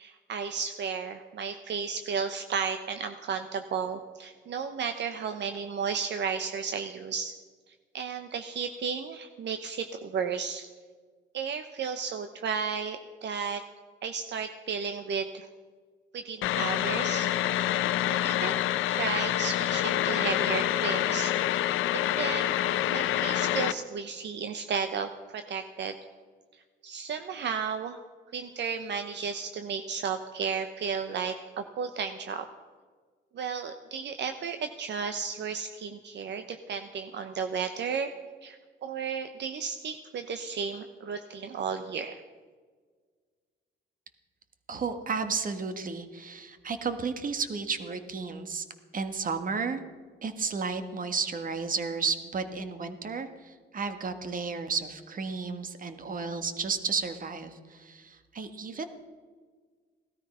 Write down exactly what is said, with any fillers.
I swear, my face feels tight and uncomfortable no matter how many moisturizers I use. And the heating makes it worse. Air feels so dry that I start peeling with within hours. I even tried switching to heavier creams, but then my face feels greasy instead of protected. Somehow, winter manages to make self care feel like a full time job. Well, do you ever adjust your skincare depending on the weather, or do you stick with the same routine all year? Oh, absolutely. I completely switch routines. In summer, it's light moisturizers, but in winter, I've got layers of creams and oils just to survive. I even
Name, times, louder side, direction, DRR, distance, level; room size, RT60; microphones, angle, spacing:
voice 1, 0.0-7.3 7.7-10.7 11.3-13.6 14.0-15.5 16.1-17.3 18.1-18.6 18.9-21.5 21.9-22.5 22.9-26.0 26.8-28.0 28.3-32.5 33.3-38.1 38.4-42.2, right 6 dB, 65° right, 8 dB, 1.0 m, -33 dB
sound 1, 16.4-23.7, left 12 dB, 85° left, 0.8 m, -27 dB
voice 2, 44.7-48.7 48.9-49.8 50.2-58.9, right 5 dB, 45° right, 9 dB, 1.7 m, -33 dB
18.0 x 13.0 x 5.7 m, 1.5 s
cardioid pair, 90°, 20 cm